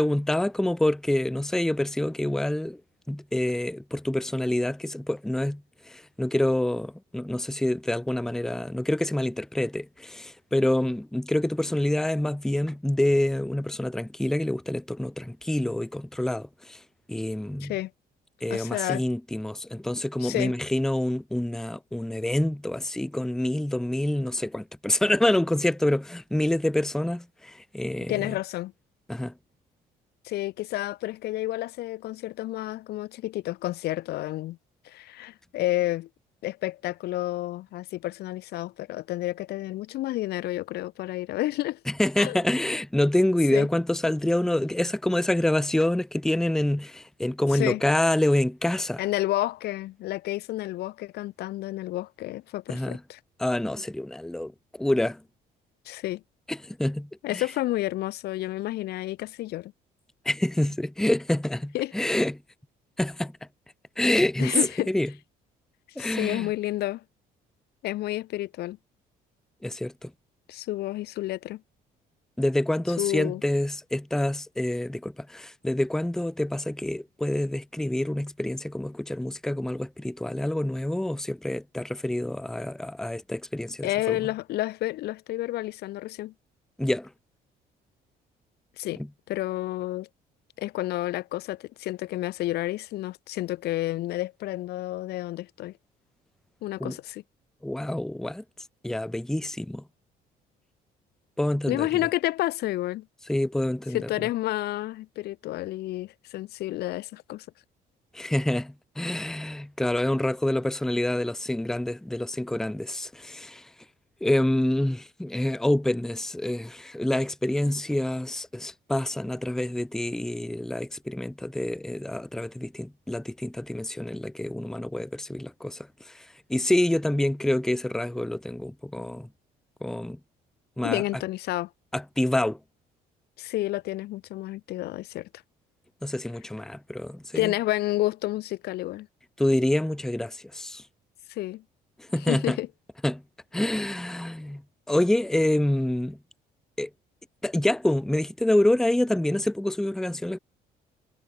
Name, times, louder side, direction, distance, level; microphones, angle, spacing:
voice 1, 0.0-2.8 3.1-16.8 17.1-17.7 18.4-28.1 29.1-29.3 41.9-49.0 52.7-53.0 53.4-54.5 54.8-55.2 56.5-57.4 60.2-62.4 63.0-63.3 64.0-65.1 66.0-66.5 69.6-70.1 72.4-84.2 86.8-87.1 96.8-97.0 97.6-98.4 98.8-99.8 101.4-101.9 103.3-104.0 108.1-113.7 114.2-129.3 129.8-130.2 130.8-131.0 131.9-132.6 136.0-137.5 139.4-140.8 142.1-142.6 143.0-143.2 143.5-144.6 144.9-146.2 146.8-146.9 147.4-150.4, left 1 dB, 5° left, 0.7 m, -27 dB
voice 2, 17.6-17.9 18.5-19.0 20.2-20.5 28.1-28.7 30.2-34.6 34.8-36.1 36.4-41.8 42.2-42.4 43.5-43.7 47.5-47.8 49.0-53.2 55.8-56.2 57.2-59.7 61.7-61.9 64.4-64.9 66.0-67.0 67.8-68.8 70.5-71.6 73.0-73.4 83.8-86.3 88.8-90.1 90.6-95.7 96.6-97.2 101.7-103.0 103.9-107.5 130.8-131.7 133.4-135.3 137.3-139.1 141.3-141.6 142.3-142.7, left 16 dB, 75° left, 1.0 m, -30 dB
cardioid pair, 110°, 17 cm